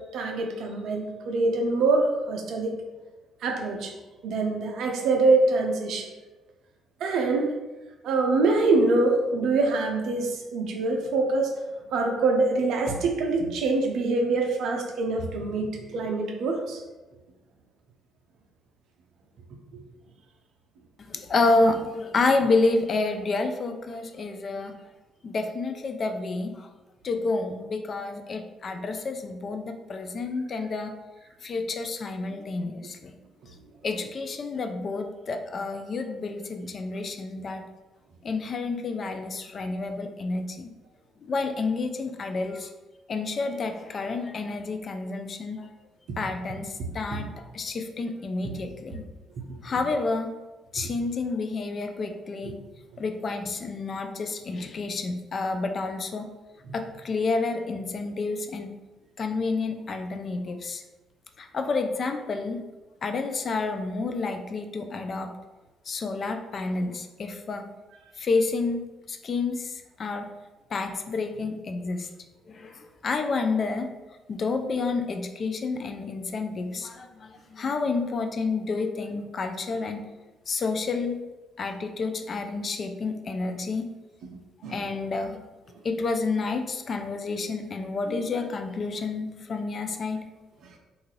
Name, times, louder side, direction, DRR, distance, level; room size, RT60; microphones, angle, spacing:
voice 1, 0.1-2.7 3.4-3.9 4.2-6.1 7.0-7.6 8.0-11.5 11.9-16.8 46.1-46.2 49.4-49.5 50.8-50.9 56.7-56.8 84.6-84.8, right 3 dB, 65° right, 3 dB, 0.4 m, -24 dB
voice 2, 21.1-24.8 25.2-26.7 27.0-30.9 31.4-33.2 33.8-37.6 38.2-40.7 41.2-42.7 43.1-45.7 46.2-47.3 47.5-49.0 49.6-50.3 50.7-52.6 53.0-56.3 56.7-58.7 59.2-60.8 61.4-62.6 63.0-65.3 65.9-67.7 68.2-70.3 70.7-72.1 72.5-73.9 74.3-80.0 80.5-81.2 81.6-83.8 84.7-85.4 85.8-90.2, left 3 dB, 45° left, 5 dB, 0.3 m, -29 dB
2.6 x 2.4 x 3.1 m, 1.1 s
figure-of-eight pair, 45°, 0 cm